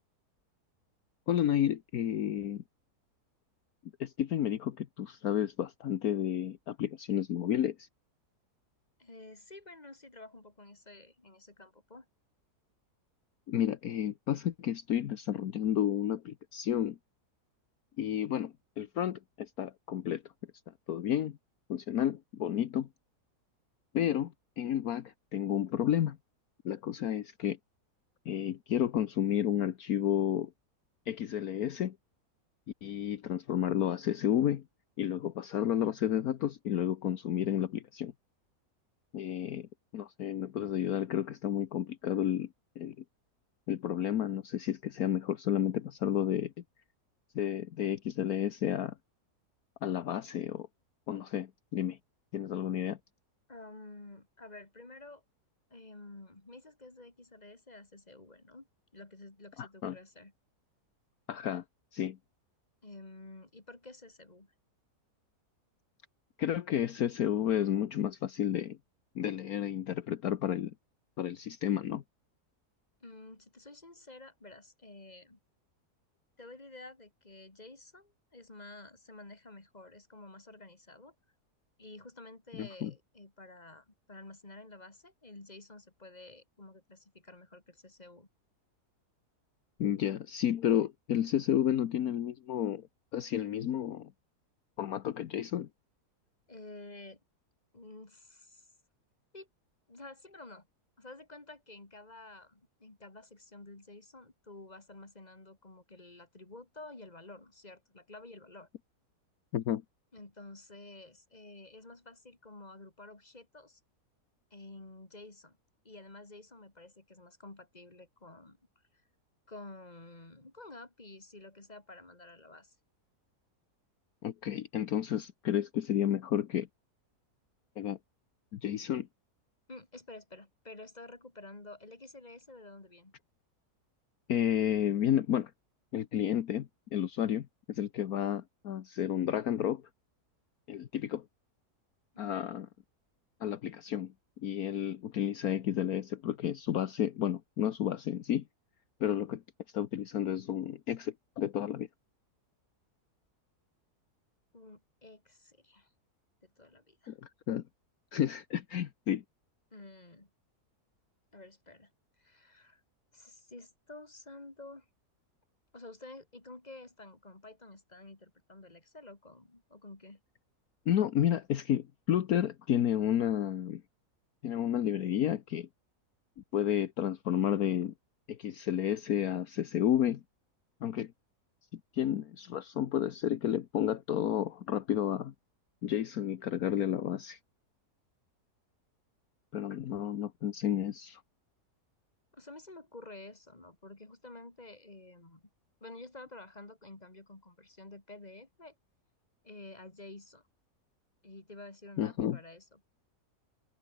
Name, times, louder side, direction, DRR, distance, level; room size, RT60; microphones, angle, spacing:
voice 1, 1.3-2.6 4.0-7.9 13.5-17.0 18.0-20.2 20.9-21.4 21.7-22.9 23.9-26.2 26.6-27.6 28.3-30.5 31.1-31.9 32.8-34.6 35.0-38.1 39.1-42.5 42.8-43.0 43.7-46.5 47.3-48.9 49.8-50.7 51.1-52.0 52.3-53.0 59.6-60.0 61.3-61.6 61.9-62.2 66.4-68.8 69.1-70.7 71.2-72.0 82.5-82.9 89.8-92.9 93.1-94.1 94.8-95.7 109.5-109.8 124.2-126.7 127.8-128.0 128.5-129.1 134.3-135.5 135.9-139.8 140.7-141.2 142.2-142.7 143.4-144.1 144.4-148.4 149.0-149.4 149.7-151.9 157.1-157.6 158.1-159.2 170.9-173.8 174.4-175.7 176.5-177.9 178.3-180.2 180.8-181.1 181.7-185.3 185.8-187.4 189.5-191.2 202.0-202.4, left 10 dB, 70° left, 1.4 m, -31 dB
voice 2, 9.0-12.1 53.5-55.2 55.7-58.7 58.9-60.3 62.8-64.5 73.0-75.4 76.4-81.1 81.8-88.3 96.5-97.2 97.7-98.7 99.3-99.5 99.9-100.7 101.0-108.7 110.1-113.8 114.5-115.6 115.8-118.6 119.5-122.7 129.7-133.1 142.1-142.4 154.5-155.9 156.4-157.2 159.7-160.3 161.3-161.9 162.2-162.8 163.1-164.9 165.7-170.2 192.3-195.4 195.8-198.7 199.4-200.4 201.2-202.8, left 2 dB, 25° left, 3.3 m, -51 dB
open air
omnidirectional pair, 1.7 m